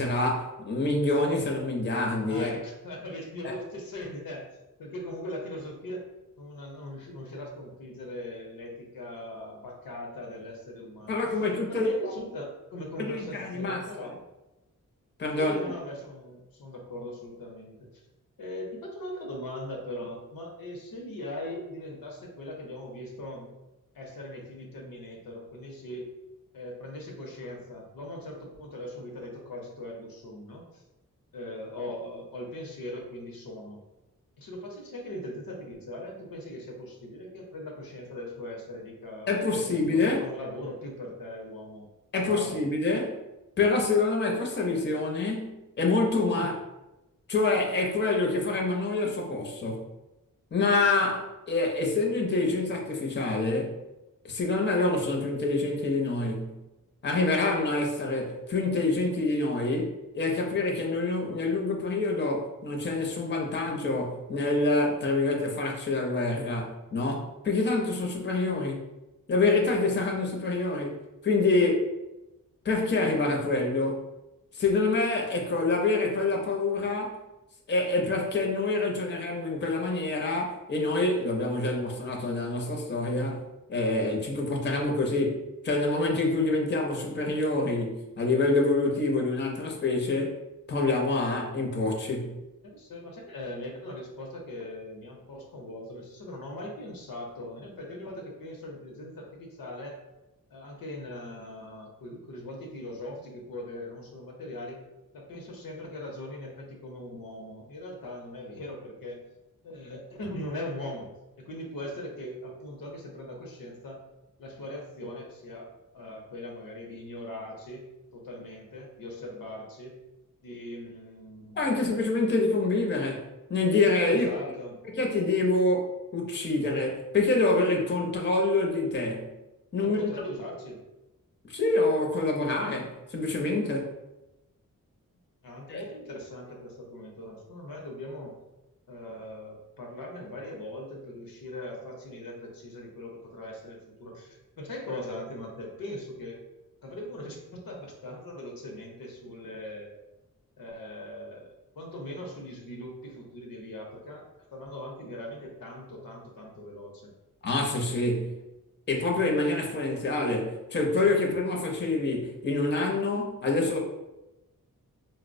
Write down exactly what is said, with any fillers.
no, milioni sono miliardi. Ah, ecco, io ho la Eh. stessa idea, perché comunque la filosofia non, non riusci- non riuscirà a sconfiggere l'etica pacata dell'essere umano. Però come tutte Ma mi è le, piaciuta come come l'unità di conversazione, massa, però. Sì, no, no, perdona, beh, sono, sono d'accordo assolutamente. Eh, ti faccio un'altra domanda, però. Ma eh, se l'A I diventasse quella che abbiamo visto essere nei film di Terminator, quindi si eh, prendesse coscienza, l'uomo a un certo punto della sua vita ha detto cogito ergo sum, no? Eh, ho, ho il pensiero e quindi sono. E se lo facessi anche l'intelligenza artificiale, tu pensi che sia possibile che prenda coscienza del suo essere e dica è io non possibile, lavoro più per te, uomo? è possibile, però secondo me questa visione è molto umana, cioè è quello che faremmo noi al suo posto. Ma eh, essendo intelligenza artificiale, secondo me loro sono più intelligenti di noi. Arriveranno a essere più intelligenti di noi e a capire che nel, lu- nel lungo periodo non c'è nessun vantaggio nel, tra virgolette, farci la guerra, no? Perché tanto sono superiori. La verità è che saranno superiori. Quindi perché arrivare a quello? Secondo me, ecco, l'avere quella paura è, è perché noi ragioneremmo in quella maniera e noi, lo abbiamo già dimostrato nella nostra storia, eh, ci comporteremo così. Cioè nel momento in cui diventiamo superiori a livello evolutivo di un'altra specie, proviamo a imporci. Eh, se- Ma sai che eh, mi hai dato una risposta che mi ha un po' sconvolto, nel senso che non ho mai pensato, in effetti ogni volta che penso all'intelligenza artificiale, eh, anche in, eh, coi, coi risvolti filosofici che può avere, non solo materiali, la penso sempre che ragioni in effetti come un uomo. In realtà non è vero perché eh, non è un uomo e quindi può essere che appunto anche se prenda coscienza la sua reazione sia eh, quella magari di ignorarci totalmente, di osservarci, di... mm, Anche semplicemente di convivere, nel dire io esatto. perché ti devo uccidere? Perché devo avere il controllo di te? Non O mi... potrebbe usarci Sì, o collaborare, semplicemente. anche, è interessante questo argomento. Secondo me dobbiamo eh, parlarne varie volte per riuscire a farci un'idea precisa di quello che potrà essere il futuro. Ma sai cosa, anche Matteo? Penso che avremo una risposta abbastanza velocemente sulle, eh, quantomeno sugli sviluppi futuri di A I, perché sta andando avanti veramente tanto, tanto, tanto veloce. Ah, sì, sì, e proprio in maniera esponenziale, cioè quello che prima facevi in un anno, adesso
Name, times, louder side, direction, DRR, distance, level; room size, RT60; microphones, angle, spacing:
voice 1, 0.0-2.5 3.4-3.5 11.1-11.9 13.0-14.1 15.2-15.5 39.3-40.2 42.1-43.2 43.6-46.5 47.3-49.9 50.5-53.8 54.3-56.6 57.0-68.8 69.3-71.0 71.2-71.9 72.6-74.0 74.5-77.2 77.7-90.4 90.7-92.4 121.6-124.3 124.9-129.3 129.7-130.1 131.5-133.9 135.7-135.8 157.4-158.4 158.9-163.8, left 3 dB, 30° left, 0 dB, 0.5 m, -26 dB
voice 2, 2.3-4.4 4.8-6.0 6.4-11.2 11.7-14.2 15.4-17.9 18.4-23.5 23.9-26.1 26.5-30.8 31.3-33.8 34.4-41.9 42.3-42.6 46.3-46.5 92.6-100.0 100.5-104.8 105.1-109.2 109.6-111.1 111.4-114.0 114.4-115.7 115.9-117.8 118.1-119.9 120.4-121.7 124.1-124.8 129.8-130.8 135.4-138.4 138.9-146.4 146.8-149.9 150.6-151.5 151.8-154.3 154.5-157.1, left 1 dB, 85° left, 0 dB, 0.7 m, -40 dB
4.0 x 2.0 x 2.5 m, 0.97 s
wide cardioid pair, 110°, 34 cm